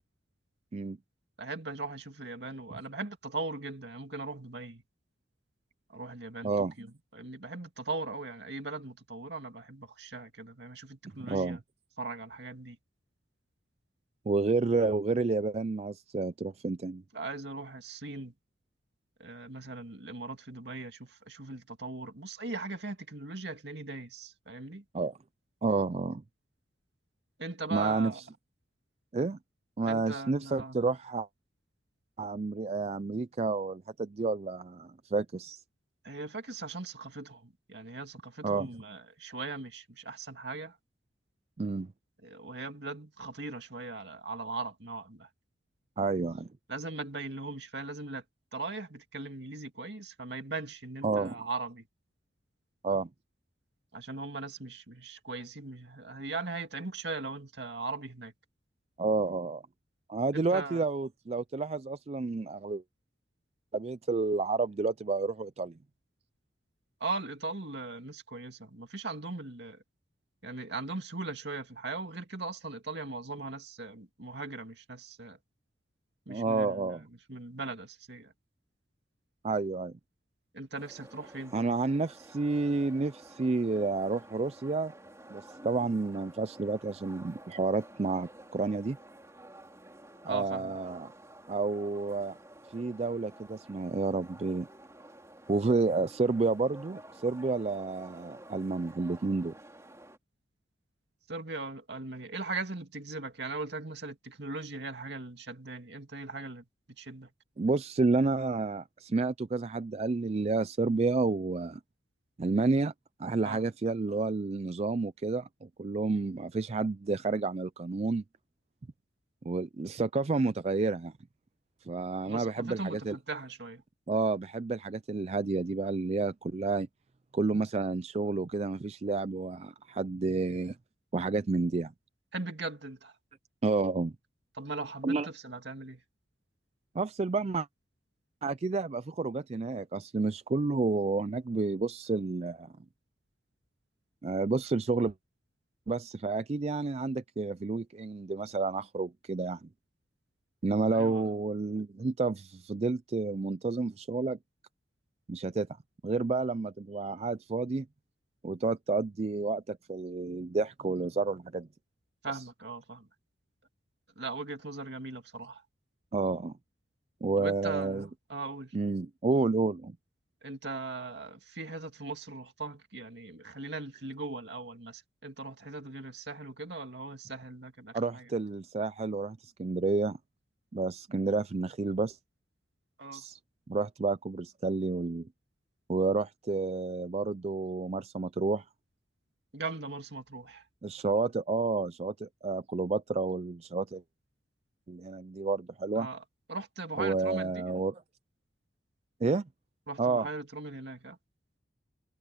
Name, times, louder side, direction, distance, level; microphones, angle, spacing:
voice 1, 1.4-4.8 5.9-11.6 12.0-12.8 17.1-18.3 19.2-24.8 27.4-28.2 29.9-30.8 36.0-40.8 42.2-45.3 46.7-48.2 48.5-51.8 53.9-58.3 60.3-60.8 67.0-69.8 70.4-75.4 76.3-77.0 77.3-78.3 80.5-81.8 90.3-90.8 101.3-107.3 113.4-113.6 122.2-123.8 132.3-133.2 134.5-136.0 150.9-151.3 162.2-163.1 164.2-165.6 167.4-168.8 170.4-178.3 183.0-183.2 189.5-190.6 196.0-196.2 196.5-197.6 199.9-201.2, right 3 dB, 65° right, 2.3 m, -39 dB
voice 2, 6.4-6.7 11.2-11.6 14.3-17.0 24.9-25.1 25.6-26.2 27.7-28.2 29.1-29.4 29.8-31.3 32.2-35.6 38.4-38.7 41.6-41.9 46.0-46.5 51.0-51.4 52.8-53.1 59.0-59.6 60.1-62.8 63.7-65.7 76.3-77.0 79.4-79.9 81.5-84.9 85.3-89.0 90.2-91.1 91.5-92.4 92.7-94.7 95.5-99.5 107.6-111.8 112.4-112.9 113.2-118.2 119.4-121.1 121.9-123.2 124.1-126.9 127.3-130.8 131.1-131.9 133.6-134.1 135.0-135.3 136.9-137.7 138.4-142.7 144.2-145.1 145.9-149.6 150.6-154.4 155.3-155.7 156.0-157.9 158.4-161.7 166.1-166.5 167.2-168.1 168.7-170.0 177.9-180.2 180.7-182.2 183.1-183.4 183.7-185.3 185.9-188.6 190.8-194.0 194.9-196.1 197.0-198.0 199.2-199.5 200.0-200.3, right 3 dB, 35° right, 0.4 m, -30 dB
sound 1, 80.7-100.2, right 1 dB, 15° right, 3.6 m, -52 dB
head